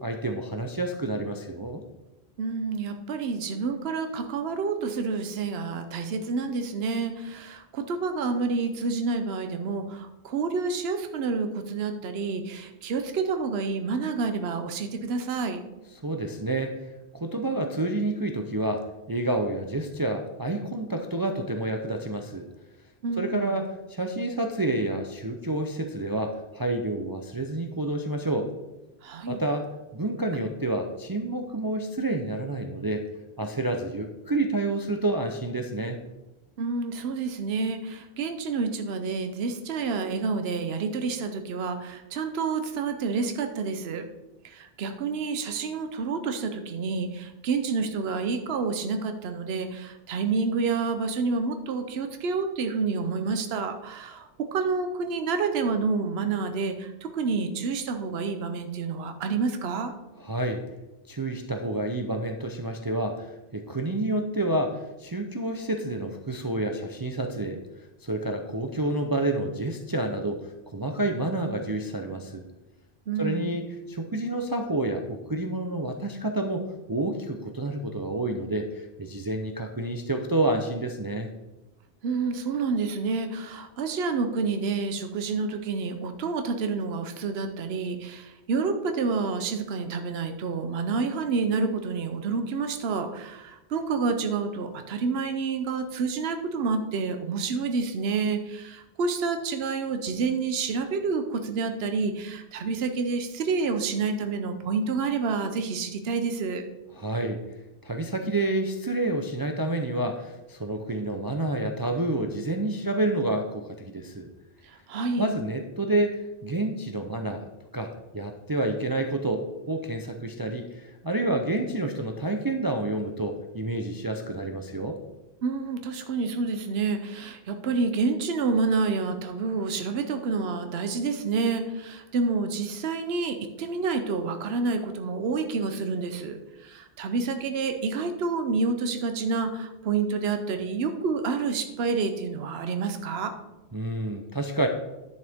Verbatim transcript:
相手も話しやすくなりますよ。うん、やっぱり自分から関わろうとする姿勢が大切なんですね。言葉があまり通じない場合でも、交流しやすくなるコツであったり、気をつけた方がいいマナーがあれば教えてください。そうですね。言葉が通じにくいときは、笑顔やジェスチャー、アイコンタクトがとても役立ちます。それかうん。ら、写真撮影や宗教施設では配慮を忘れずに行動しましょう。まはい。た、文化によっては沈黙も失礼にならないので、焦らずゆっくり対応すると安心ですね。うん、そうですね。現地の市場でジェスチャーや笑顔でやり取りしたときは、ちゃんと伝わって嬉しかったです。逆に写真を撮ろうとしたときに、現地の人がいい顔をしなかったので、タイミングや場所にはもっと気をつけようっていうふうに思いました。他の国ならではのマナーで特に注意した方がいい場面っていうのはありますか？はい。注意した方がいい場面としましては、え国によっては宗教施設での服装や写真撮影、それから公共の場でのジェスチャーなど細かいマナーが重視されます。うそれん。に食事の作法や贈り物の渡し方も大きく異なることが多いので、え事前に確認しておくと安心ですね。うん、そうなんですね。アジアの国で食事の時に音を立てるのが普通だったり、ヨーロッパでは静かに食べないとマナー違反になることに驚きました。文化が違うと当たり前にが通じないこともあって面白いですね。こうした違いを事前に調べるコツであったり、旅先で失礼をしないためのポイントがあればぜひ知りたいです。はい。旅先で失礼をしないためには、その国のマナーやタブーを事前に調べるのが効果的です。まずはい。ネットで現地のマナーとかやってはいけないことを検索したり、あるいは現地の人の体験談を読むとイメージしやすくなりますよ。うん、確かにそうですね。やっぱり現地のマナーやタブーを調べておくのは大事ですね。でも実際に行ってみないとわからないことも多い気がするんです。旅先で意外と見落としがちなポイントであったり、よくある失敗例っていうのはありますか？うん、確かに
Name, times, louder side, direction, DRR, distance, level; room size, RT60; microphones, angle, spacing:
voice 1, 0.0-1.8 16.0-16.8 17.1-22.5 23.2-28.5 29.3-29.7 29.9-33.0 33.4-36.0 60.2-60.6 61.1-67.6 68.0-72.4 73.2-78.7 79.0-81.3 107.0-107.4 107.8-114.3 115.2-125.0 143.7-144.7, right 2 dB, 25° right, 4 dB, 0.5 m, -29 dB
voice 2, 2.4-15.6 23.0-23.6 29.0-29.4 36.6-44.1 44.4-59.9 73.1-73.6 82.0-106.6 114.6-115.3 125.4-143.3, right 4 dB, 70° right, 7 dB, 1.0 m, -28 dB
11.0 x 6.6 x 3.5 m, 0.99 s
omnidirectional pair, 1.1 m